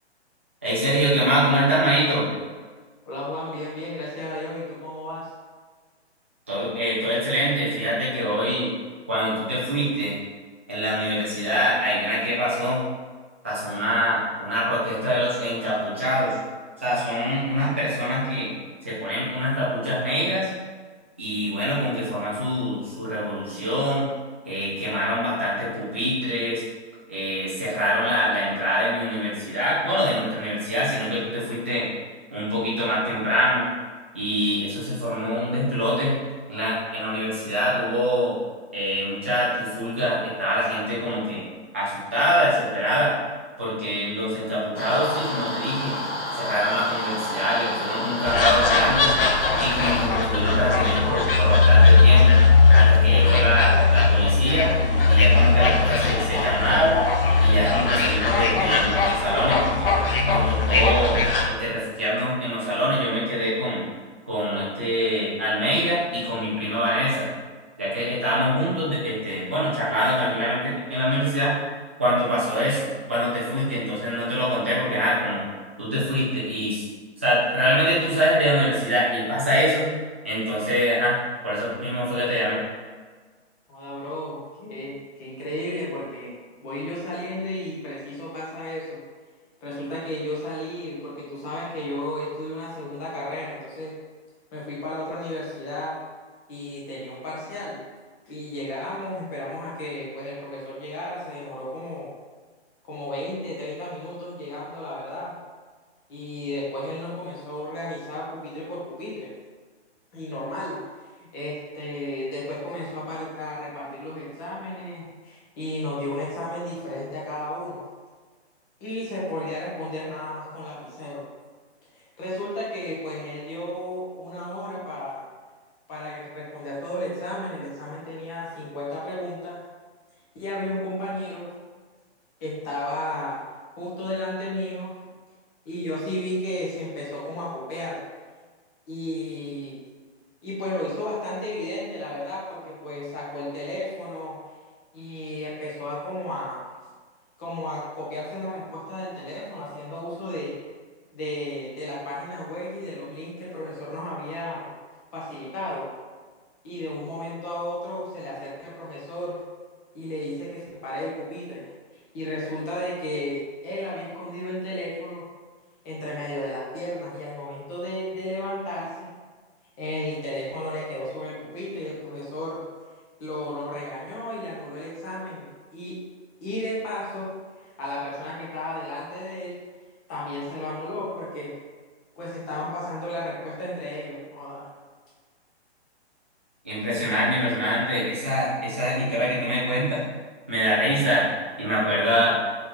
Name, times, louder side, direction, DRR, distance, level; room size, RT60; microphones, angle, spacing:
voice 1, 0.6-2.3 6.5-8.7 9.1-10.1 10.7-12.8 13.4-16.4 16.8-18.5 18.8-20.5 21.2-24.1 24.5-26.6 27.1-31.9 32.3-33.6 34.1-36.1 36.5-38.3 38.7-41.4 41.7-43.1 43.6-46.0 46.3-49.1 49.6-52.4 52.7-54.7 55.0-57.0 57.4-59.9 60.3-61.2 61.4-63.8 64.3-67.3 67.8-71.5 72.0-75.4 75.8-76.8 77.2-79.9 80.2-81.2 81.4-82.6 186.6-190.0 190.5-191.3 191.6-192.4, equal, 10° right, -9 dB, 0.4 m, -24 dB
voice 2, 3.1-5.3 83.7-86.3 86.6-89.0 89.6-93.9 94.5-96.0 96.5-97.8 98.3-102.2 102.8-105.3 106.1-109.3 110.1-110.8 111.2-117.8 118.8-121.2 121.9-125.2 125.9-129.6 130.3-131.5 132.4-133.4 133.8-134.9 135.6-138.0 138.9-139.8 140.4-144.4 144.9-146.6 147.4-150.5 151.1-154.7 155.1-155.9 156.6-159.4 159.9-161.7 162.1-165.2 165.8-169.1 169.8-172.6 173.2-176.0 176.4-177.3 177.6-179.6 180.1-181.5 182.1-184.7, left 1 dB, 15° left, -6 dB, 0.8 m, -33 dB
sound 1, 44.8-50.1, left 1 dB, 90° left, 1.0 m, -30 dB
sound 2, 48.3-61.5, left 4 dB, 55° left, 0.6 m, -18 dB
4.3 x 3.6 x 3.0 m, 1.4 s
figure-of-eight pair, 135°, 34 cm